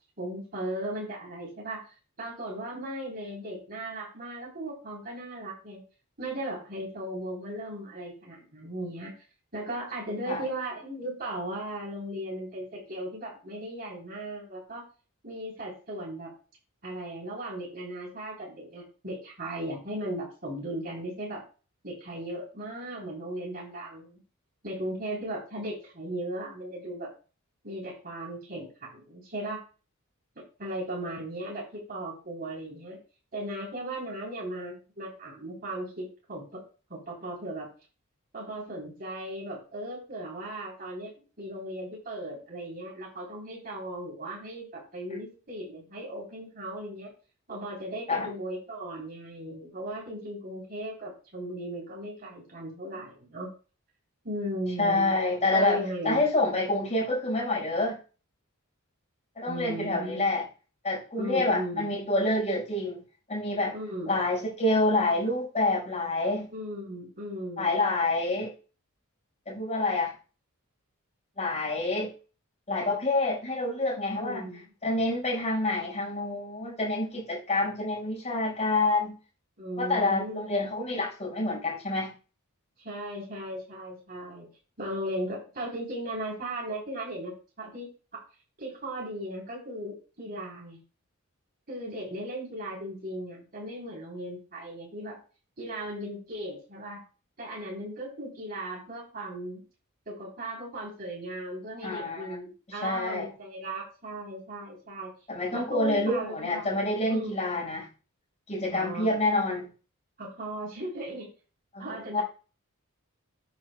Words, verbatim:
ฟุ้งเฟ้อมันจะอะไรใช่ป่ะปรากฏว่าไม่เลยเด็กน่ารักมากแล้วผู้ปกครองก็น่ารักไงไม่ได้แบบไฮโซโวงเริ่มอะไรขนาดนั้นเนี้ยแล้วก็อาจจะด้วยที่ค่ะว่าเอ๊ะหรือเปล่าว่าโรงเรียนมันเป็นสเกลที่แบบไม่ได้ใหญ่มากแล้วก็มีสัดส่วนแบบอะไรอะระหว่างเด็กนานาชาติกับเด็กเนี่ยเด็กไทยอยากให้มันแบบสมดุลกันไม่ใช่แบบเด็กไทยเยอะมากเหมือนโรงเรียนดังๆในกรุงเทพที่แบบถ้าเด็กไทยเยอะอะมันจะดูแบบมีแต่ความแข่งขันใช่ป่ะ อะไรประมาณเนี้ยแบบที่ปอกลัวอะไรเงี้ยแต่น้าแค่ว่าน้าเนี่ยมามาถามความคิดของปของปอปอเผื่อแบบปอปอสนใจแบบเออเผื่อว่าตอนเนี้ยมีโรงเรียนที่เปิดอะไรเงี้ยแล้วเขาต้องให้จองหรือว่าให้แบบไปวิสิตหรือให้โอเพนเฮาส์อะไรเงี้ยปอปอจะได้ไปดูจ้ะไว้ก่อนไงเพราะว่าจริงๆกรุงเทพกับชลบุรีมันก็ไม่ไกลกันเท่าไหร่เนาะอืมใช่แต่จะแบบว่ายังไงจะให้ส่งไปกรุงเทพก็คือไม่ไหวเด้อก็ต้อืองเรียนอยู่แถวนี้แหละมแต่กรุงเทพอ่ะอืมอืมมันมีตัวเลือกเยอะจริงมันมีแบบอืหลายม สเกลหลายรูปแบบหลายอืมอืมหลายหลายจะพูดว่าอะไรอ่ะ หลายหลายประเภทให้เราเลือกไงอืว่ามจะเน้นไปทางไหนทางนู้นจะเน้นกิจกรรมจะเน้นวิชาการอืเพราะแต่ละโรงเรียนมเขาก็มีหลักสูตรไม่เหมือนกันใช่ไหมใช่ใช่ใช่ใช่บางโรงเรียนก็เอาจริงๆนานาชาตินะที่น้าเห็นนะชอบที่ที่ข้อดีนะก็คือกีฬาไงคือเด็กได้เล่นกีฬาจริงๆอ่ะจะไม่เหมือนโรงเรียนไทยไงที่แบบกีฬามันเป็นเกรดใช่ป่ะแต่อันนั้นมันก็คือกีฬาเพื่อความสุขภาพเพื่อความสวยงามเพื่อให้อ่าเด็กมีอ่าใช่มีใจรักใช่ใช่ใช่แต่ไม่ต้องกลัวเลยลูกหนูเนี่ยจะไม่ได้เล่นอืมกีฬานะกิจอ๋อกรรมเพียบแน่นอนเอาพ่อใช่ไหมเออพ่อจะ พ่อ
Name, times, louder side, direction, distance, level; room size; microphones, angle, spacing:
voice 1, 0.2-1.8 2.2-5.8 6.2-9.1 9.5-14.8 15.2-16.3 16.8-21.4 21.8-24.2 24.6-27.1 27.6-29.6 30.6-33.0 33.3-36.6 36.9-37.7 38.3-41.1 41.4-47.1 47.5-53.5 54.2-55.1 55.5-56.3 59.5-60.3 61.1-61.9 63.7-64.2 66.5-67.7 74.2-74.6 79.6-80.4 82.8-84.5 84.8-88.2 88.6-90.8 91.7-95.2 95.6-97.0 97.4-99.6 100.1-105.1 105.5-106.7 107.1-107.4 108.7-109.1 110.2-111.3 111.8-112.2, right 1 dB, 45° right, 3.5 m, -37 dB
voice 2, 54.8-55.8 56.0-58.0 59.4-60.4 60.8-63.0 63.3-63.7 64.1-66.5 67.6-68.5 69.4-70.1 71.4-72.1 72.7-74.4 74.8-79.2 79.8-82.1 101.8-102.4 102.8-103.3 105.3-107.9 108.5-109.7 111.7-112.2, left 2 dB, 30° left, 5.0 m, -27 dB
13.5 x 8.3 x 2.3 m
head